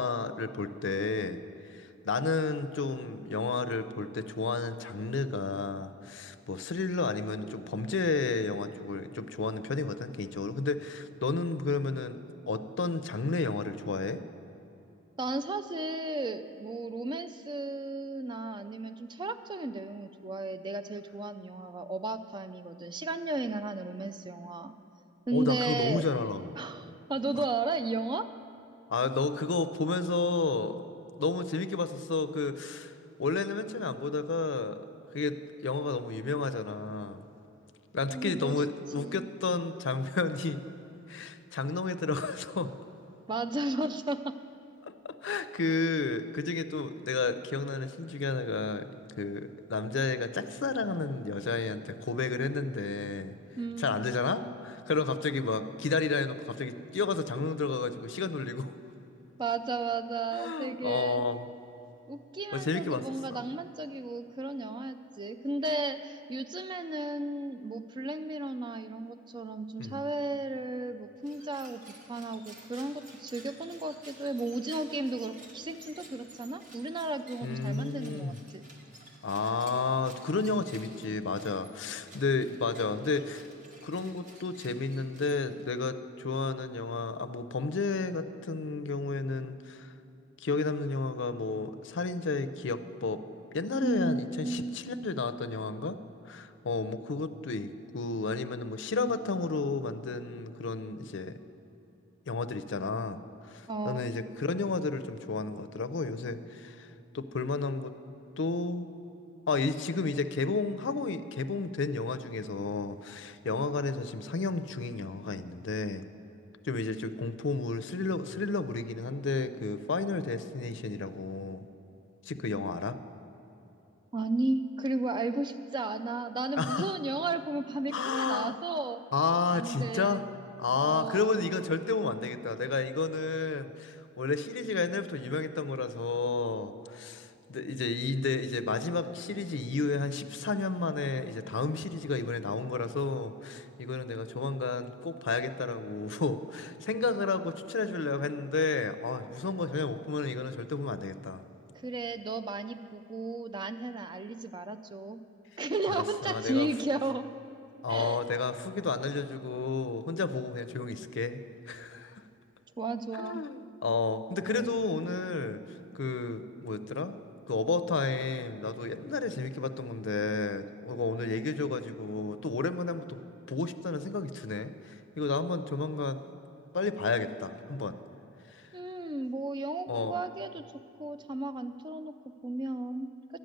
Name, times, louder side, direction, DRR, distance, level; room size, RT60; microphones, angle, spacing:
voice 1, 0.0-1.4 1.7-12.2 12.5-14.2 25.3-26.4 28.9-30.8 31.2-32.9 33.2-34.8 35.1-37.2 37.9-40.6 41.1-42.7 45.0-48.9 49.2-53.3 53.8-58.7 60.3-61.5 62.5-63.0 63.3-63.4 69.8-70.0 77.4-78.4 79.2-83.4 83.8-89.9 90.4-93.2 93.5-96.0 96.3-101.4 102.3-103.2 103.5-106.9 107.1-107.9 108.4-108.9 109.5-116.0 116.6-121.7 122.3-123.0 126.6-126.9 127.9-128.5 129.1-130.3 130.6-151.4 155.9-156.7 157.8-161.4 161.7-162.2 163.2-165.6 165.9-167.2 167.5-173.1 173.5-176.2 176.7-178.0 179.9-180.1, left 4 dB, 70° left, 12 dB, 0.5 m, -32 dB
voice 2, 15.2-24.7 25.3-26.1 26.6-28.3 38.1-38.6 38.9-39.3 43.3-44.3 53.6-54.0 59.4-61.2 62.1-71.8 72.1-78.6 93.8-94.8 103.7-104.0 124.1-129.0 129.5-130.2 130.8-131.4 151.7-155.2 155.6-157.3 157.9-158.2 162.8-163.4 178.7-180.6 181.0-182.1 182.4-183.1, right 2 dB, 25° right, 10 dB, 0.4 m, -34 dB
sound 1, 71.2-85.8, right 1 dB, 40° right, 1.5 m, -53 dB
12.0 x 6.5 x 9.2 m, 2.9 s
head